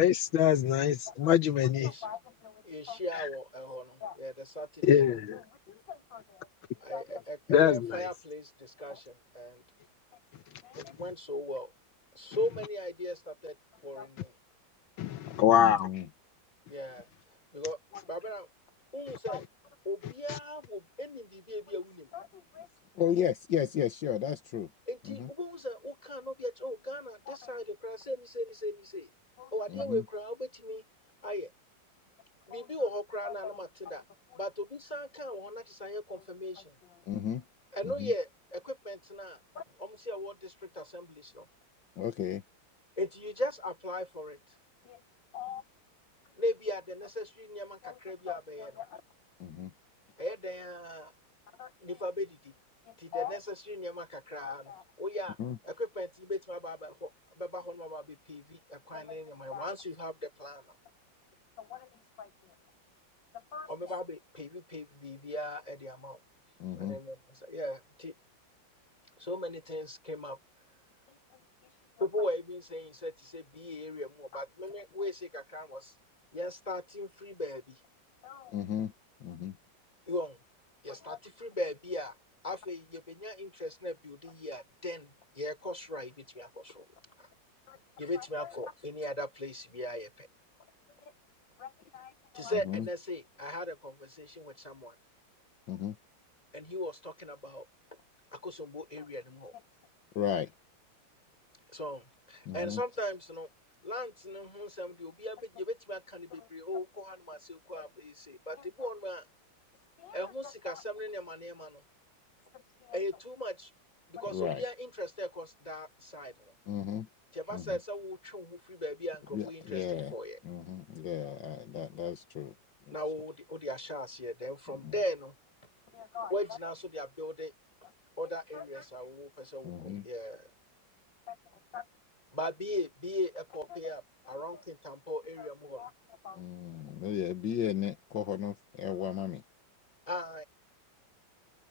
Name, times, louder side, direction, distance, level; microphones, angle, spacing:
voice 1, 0.0-1.9 4.8-5.4 7.5-8.0 15.0-15.9 20.3-20.4, left 10 dB, 85° left, 1.7 m, -24 dB
voice 2, 1.8-2.6 2.9-3.2 4.0-4.2 5.3-5.4 5.7-6.5 6.9-7.0 8.9-9.0 10.6-10.8 14.0-14.1 15.6-16.1 17.9-18.0 19.3-19.4 22.1-22.7 23.0-24.7 25.0-25.3 27.3-27.5 29.4-30.0 32.5-32.7 33.2-33.6 37.1-37.4 37.8-38.1 39.6-39.7 42.0-42.4 44.9-45.0 45.3-45.6 47.8-48.0 48.3-49.0 49.4-49.7 51.6-51.7 52.9-53.4 54.4-54.8 55.4-55.6 58.9-59.2 59.5-59.6 61.6-61.9 62.2-62.3 63.5-63.7 66.6-67.0 71.3-71.4 78.2-78.9 79.2-79.6 80.9-81.2 87.7-87.8 88.2-88.7 91.6-92.9 95.7-96.0 100.2-100.5 102.5-102.8 107.7-107.9 108.6-108.9 110.0-110.2 110.4-110.8 112.8-113.0 114.2-114.6 116.7-117.1 117.5-117.8 119.3-120.1 120.4-122.5 122.9-123.0 124.8-124.9 125.9-126.6 128.5-128.7 129.6-130.1 131.3-131.4 131.7-131.8 134.5-134.6 135.4-135.5 135.8-135.9 136.2-139.4, left 10 dB, 70° left, 1.8 m, -36 dB
voice 3, 2.6-5.0 6.8-9.6 10.8-11.7 12.1-13.6 13.8-14.3 16.7-17.1 17.5-17.8 18.1-18.5 18.9-19.4 19.9-22.1 24.9-29.1 29.5-30.8 31.2-31.5 32.5-34.0 34.3-36.8 37.7-39.4 39.8-41.5 43.0-44.4 46.4-48.7 50.2-51.1 51.8-52.5 53.0-54.7 55.0-55.4 55.6-60.8 63.7-66.2 66.8-68.1 69.2-70.4 72.0-75.9 76.3-77.8 80.1-80.4 80.8-82.2 82.4-86.9 87.2-87.3 88.0-90.3 92.3-94.9 96.5-97.7 98.3-99.5 101.7-103.5 103.8-109.3 110.1-111.8 112.9-113.7 114.1-116.5 117.3-120.4 122.9-125.3 126.3-127.5 128.2-130.5 132.3-135.9 140.1-140.4, left 1 dB, 20° left, 5.6 m, -38 dB
omnidirectional pair, 2.1 m